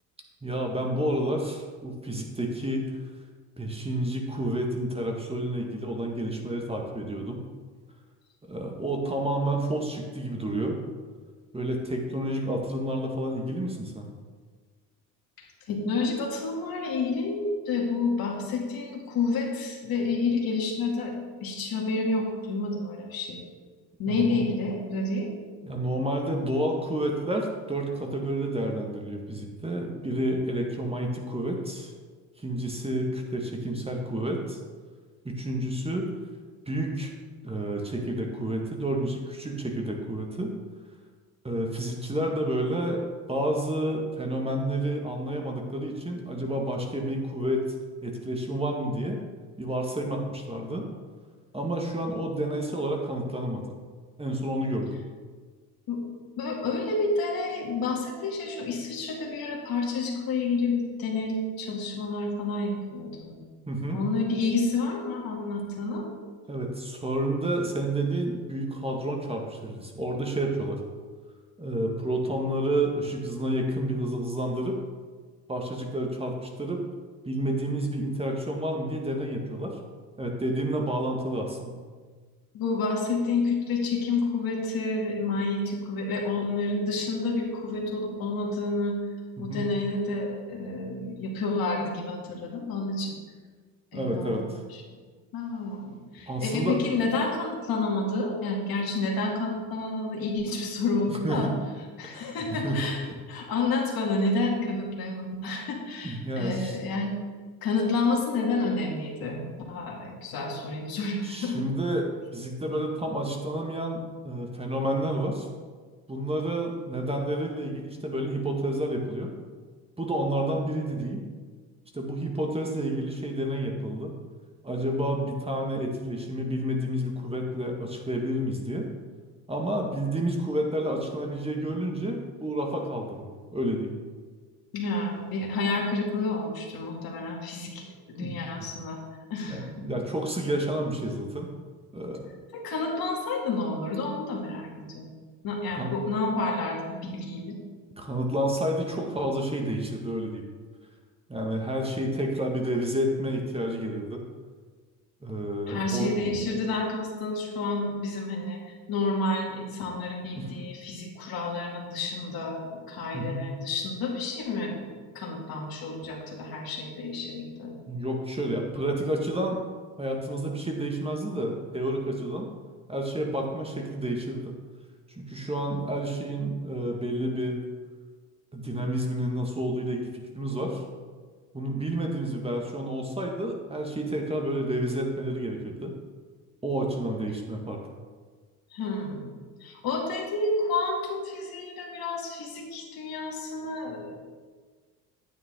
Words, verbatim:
Ya ben bu aralar bu fizikteki beşinci kuvvet interaksiyonuyla ilgili olan gelişmeleri takip ediyordum. Ee, O tamamen fos çıktı gibi duruyor. Böyle teknolojik atılımlarla falan ilgili misin sen? Teknolojik atılımlarla ilgili de bu bahsettiğin kuvvetle ilgili gelişmede hiç haberim yok. Duymadım öyle bir şey. Neyle ilgili dediğin? Ya normalde doğal kuvvetler dört kategoride değerlendiriliyor fizikte. Biri elektromanyetik kuvvet, ikincisi kütle çekimsel kuvvet, üçüncüsü büyük e, çekirdek kuvveti, dördüncüsü küçük çekirdek kuvveti. E, fizikçiler de böyle bazı fenomenleri anlayamadıkları için acaba başka bir kuvvet etkileşimi var mı diye bir varsayım atmışlardı. Ama şu an o deneysel olarak kanıtlanamadı. En son onu gördüm. Böyle öyle bir deney bahsettiğin şey şu İsviçre'de bir ara parçacıkla ilgili bir deney çalışmalar falan yapıyordu. Hı hı. Onunla bir ilgisi var mı anlattığının? Evet, CERN'de sen dediğin büyük hadron çarpıştırıcısı. Orada şey yapıyorlar. e, protonları ışık hızına yakın bir hızla hızlandırıp parçacıkları çarpıştırıp bilmediğimiz bir interaksiyon var mı diye deney yapıyorlar. Evet, dediğimle bağlantılı aslında. Bu bahsettiğin kütle çekim kuvveti, manyetik kuvvet ve onların dışında bir kuvvet olup olmadığını Hı bu hı. deneyde de e, yapıyorlardı gibi hatırladım. Onun için emin Evet, evet. olamamış. Ha. E, e Aslında peki neden kanıtlanamadı? Yani gerçi neden kanıtlanamadı ilginç bir soru oldu da. Anlat bana neden kanıtlayamadı? E, yani yani kanıtlanması neden önemliydi? Daha güzel soruyu soruyorum. şimdi fizikte böyle tam açıklanamayan e, fenomenler var. Bunları nedenleriyle ilgili işte böyle hipotezler yapılıyor. Bu da onlardan biriydi diyeyim. İşte bu hipotezle ilgili şey deney yapıldı. Acaba bir tane etkileşimi bilmediğimiz bir kuvvetle açıklayabilir miyiz diye. Ama bildiğimiz kuvvetlerle açıklanabileceği görülünce bu rafa kaldırıldı. Öyle değil. Ya, bir hayal kırıklığı olmuştur muhtemelen fizik dünyasında. Ya çok sık yaşanan bir şey zaten. Ee, Kanıtlansaydı ne olurdu onu da merak ediyorum. Na- Yani bu, ne kan- yaparlardı bu bilgiyi? kanıtlansaydı çok fazla şey değişirdi öyle değil. Yani her şeyi tekrar bir revize etme ihtiyacı gelirdi. Ee, Her şey o değişirdiden kastın şu an bizim hani normal insanların bildiği fizik kurallarının dışında, kaidelerin dışında bir şey mi kanıtlanmış olacaktı da her şey değişirdi? Yok şöyle, pratik açıdan hayatımızda bir şey değişmezdi de teorik açıdan her şeye bakma şekli değişirdi. Çünkü şu an her şeyin e, belli bir dinamizminin nasıl olduğu ile ilgili fikrimiz var. Bunun bilmediğimiz bir versiyon olsaydı her şeyi tekrar böyle revize etmeleri gerekirdi. O açıdan değişim yapardı. Hmm. O dediğin kuantum fiziğiyle biraz fizik dünyasını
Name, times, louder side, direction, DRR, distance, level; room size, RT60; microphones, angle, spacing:
voice 1, 0.4-2.8 3.6-7.4 8.5-10.8 11.5-14.0 24.1-24.4 25.6-31.9 32.4-34.6 35.2-36.1 36.7-37.1 37.4-40.5 41.4-43.0 43.3-47.6 48.0-49.2 49.6-50.9 51.5-53.6 54.2-55.0 63.7-64.0 66.5-70.8 71.6-74.8 75.5-76.8 77.3-79.8 80.2-81.8 89.4-89.6 93.9-94.6 96.3-96.8 101.1-101.5 102.1-102.8 106.0-106.8 111.2-115.5 116.1-119.3 120.0-121.2 121.9-124.1 124.6-128.9 129.5-133.9 138.1-138.7 139.4-141.5 141.9-142.3 145.7-145.9 147.1-147.2 148.0-150.4 151.3-154.2 155.2-156.1 160.4-160.5 163.1-163.4 167.9-169.6 170.0-172.5 172.9-174.5 175.1-177.6 178.5-180.8 181.5-185.9 186.6-187.8, right 1 dB, 15° right, 1 dB, 1.8 m, -30 dB
voice 2, 15.7-21.1 21.4-23.4 24.0-25.3 55.9-56.0 56.4-63.4 63.9-66.0 82.5-89.0 89.4-93.2 93.9-94.5 94.7-94.8 95.3-101.5 102.0-107.1 107.6-111.6 134.7-139.0 139.3-139.9 142.5-145.1 145.4-147.6 155.7-164.8 165.1-167.7 188.7-189.3 189.6-194.1, left 3 dB, 55° left, -1 dB, 2.6 m, -29 dB
9.9 x 8.8 x 3.8 m, 1.5 s
hypercardioid pair, 70°, 43 cm